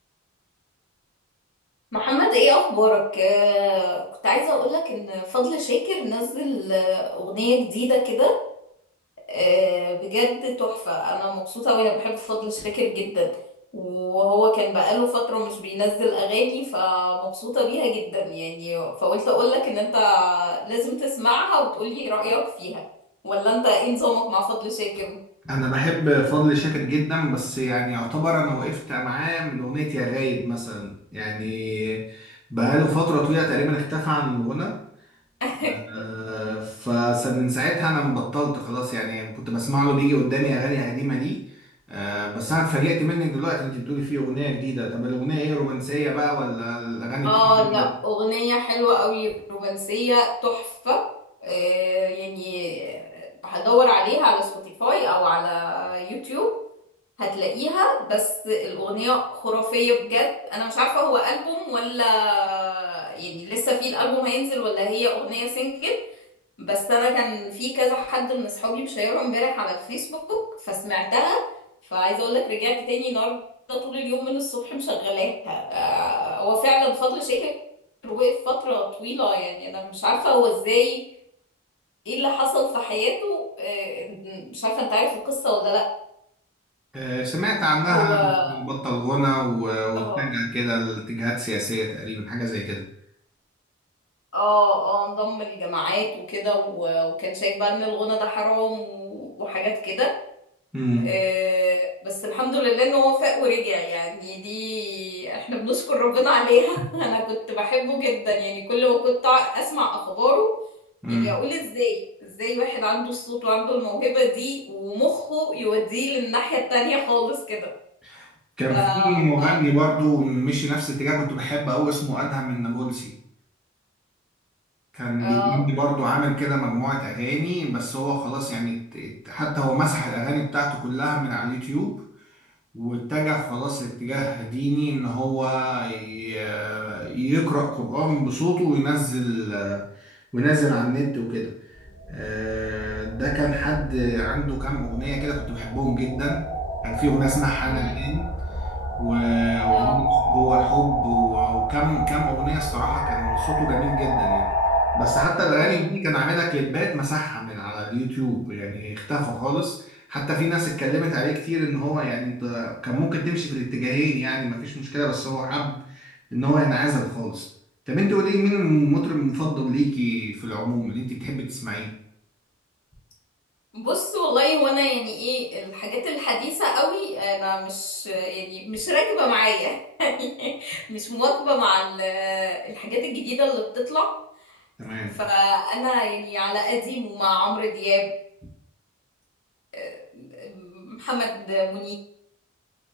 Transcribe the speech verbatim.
محمد، ايه اخبارك؟ آه، كنت عايزه اقولك ان فضل شاكر نزل آه، اغنيه جديده كده. آه، بجد تحفه. انا مبسوطه قوي، انا بحب فضل شاكر جدا. وهو كان بقاله فتره مش بينزل اغاني، فمبسوطه بيها جدا يعني. فقلت اقولك ان انت لازم تسمعها وتقولي رايك فيها. ولا انت ايه نظامك مع فضل شاكر؟ انا بحب فضل شاكر جدا، بس يعني يعتبر انا وقفت معاه من اغنيه يا غايب مثلا يعني. بقاله فتره طويله تقريبا اختفى عن الغنى. آه، فمن ساعتها انا بطلت خلاص، يعني كنت بسمع له بيجي قدامي اغاني قديمه دي. آه، بس انا اتفاجئت منك دلوقتي انت بتقولي فيه اغنيه جديده. طب الاغنيه ايه، رومانسيه بقى ولا الاغاني اه لا، بتاعتك؟ اغنية حلوة قوي، رومانسية تحفة. آه يعني هدور عليها على سبوتيفاي او على يوتيوب، هتلاقيها. بس الاغنية خرافية بجد. انا مش عارفة هو ألبوم ولا يعني لسه في الألبوم هينزل، ولا هي اغنية سينجل. بس انا كان في كذا حد من اصحابي مشيرها امبارح على الفيسبوك فسمعتها. فعايزه اقول لك رجعت تاني النهارده طول اليوم من الصبح مشغلاها. آه، هو فعلا فضل شاكر وقف فتره طويله، يعني انا مش عارفه هو ازاي، ايه اللي حصل في حياته. آه، مش عارفه انت عارف القصه ولا لا. آه، سمعت عنها. هو بطل غنى و- اه واتجه كده لاتجاهات سياسيه تقريبا، حاجه زي كده. اه اه انضم لجماعات وكده، و- وكان شايف بقى ان الغنى ده حرام و- وحاجات كده. امم. آه، بس الحمد لله ان هو فاق ورجع، يعني دي احنا بنشكر ربنا عليها. انا كنت بحبه جدا، يعني كل ما كنت اسمع اخباره يعني اقول ازاي ازاي واحد عنده الصوت وعنده الموهبة دي ومخه يوديه للناحية التانية خالص كده. ف... كان في ف... مغني برضو مشي نفس الاتجاه كنت بحبه قوي، اسمه ادهم النابلسي. كان بيغني اه برضو، عامل كده مجموعة اغاني، بس هو خلاص يعني ات- ات- حتى هو مسح الاغاني بتاعته كلها من على اليوتيوب، واتجه خلاص اتجاه ديني، ان هو ي- يقرأ قرآن بصوته وينزل وينزل على النت وكده. آه، ده كان حد عنده كام اغنية كده كنت بحبهم جدا. كان في اغنية اسمها حان مم. الآن، واغنيه اه هو الحب، و- وكم كم اغنيه الصراحه كان صوته جميل جدا يعني. بس حتى الاغاني دي كان عاملها كليبات مسحها من على اليوتيوب، يعني اختفى خالص. حتى في ناس اتكلمت عليه كتير ان هو يعني انت كان ممكن تمشي في الاتجاهين، يعني مفيش مشكله، بس هو حب ان هو ينعزل خالص. طب انت قولي لي مين المطرب المفضل ليكي في العموم اللي انت بتحبي تسمعيه؟ بص، والله هو انا يعني ايه الحاجات الحديثة قوي، انا مش يعني مش راكبة معايا. يعني مش مواكبة مع ال- الحاجات الجديدة اللي بتطلع. تمام. فانا يعني على قديم مع عمرو دياب، محمد منير،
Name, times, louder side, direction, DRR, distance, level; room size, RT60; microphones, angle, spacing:
voice 1, 1.9-8.3 9.3-13.3 13.7-22.8 23.2-25.2 35.4-35.7 47.2-51.0 51.4-54.5 54.8-56.5 57.2-66.0 66.6-70.4 70.7-71.4 71.9-73.4 73.7-77.5 78.0-81.0 82.1-85.9 87.9-88.6 89.9-90.2 94.3-100.1 101.0-110.5 111.1-117.7 118.7-119.6 125.2-125.6 147.6-148.0 149.7-150.0 155.6-155.8 173.7-184.1 185.2-188.1 189.7-191.9, left 2 dB, 85° left, -1 dB, 0.8 m, -23 dB
voice 2, 25.5-34.8 35.6-41.5 41.9-47.9 86.9-88.2 88.4-92.8 100.7-101.1 111.0-111.3 118.0-118.3 118.6-123.1 124.9-132.0 132.7-141.6 142.1-146.5 146.8-148.3 149.0-154.5 154.9-167.5 167.9-172.0 184.8-185.2, equal, 5° right, -5 dB, 0.4 m, -25 dB
sound 1, 142.0-155.2, right 1 dB, 60° left, 1.1 m, -25 dB
2.6 x 2.2 x 3.0 m, 0.69 s
head